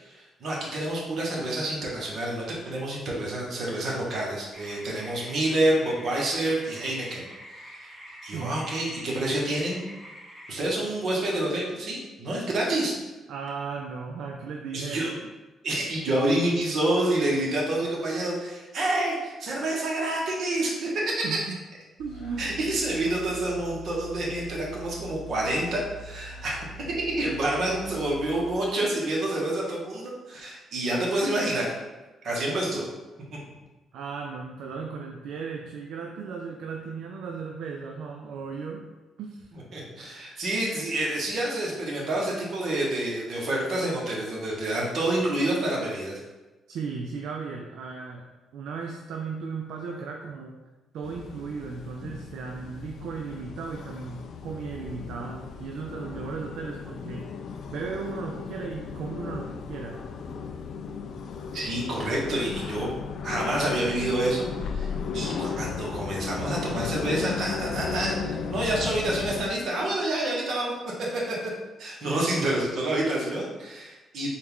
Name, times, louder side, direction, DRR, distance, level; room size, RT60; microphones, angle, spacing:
voice 1, 0.0-7.2 7.5-7.9 8.2-9.8 10.5-12.9 14.7-15.1 15.6-21.4 22.4-26.5 27.2-31.7 32.2-32.8 39.5-46.2 61.5-62.9 63.2-70.7 71.1-71.5 71.8-74.3, right 1 dB, 60° right, -3 dB, 1.1 m, -28 dB
sound 1, 4.5-10.5, equal, 5° right, 0.7 m, -46 dB
voice 2, 8.3-8.7 13.3-15.2 21.2-21.6 22.0-22.5 33.9-38.9 39.2-39.5 46.7-50.6 50.9-57.4 57.7-60.1 72.0-72.5, right 5 dB, 80° right, 2 dB, 0.3 m, -36 dB
sound 2, 22.0-28.6, right 1 dB, 85° left, 1.1 m, -43 dB
sound 3, 51.0-69.5, left 5 dB, 65° left, 0.3 m, -35 dB
4.2 x 2.4 x 3.5 m, 1.1 s
cardioid pair, 90°, 0 cm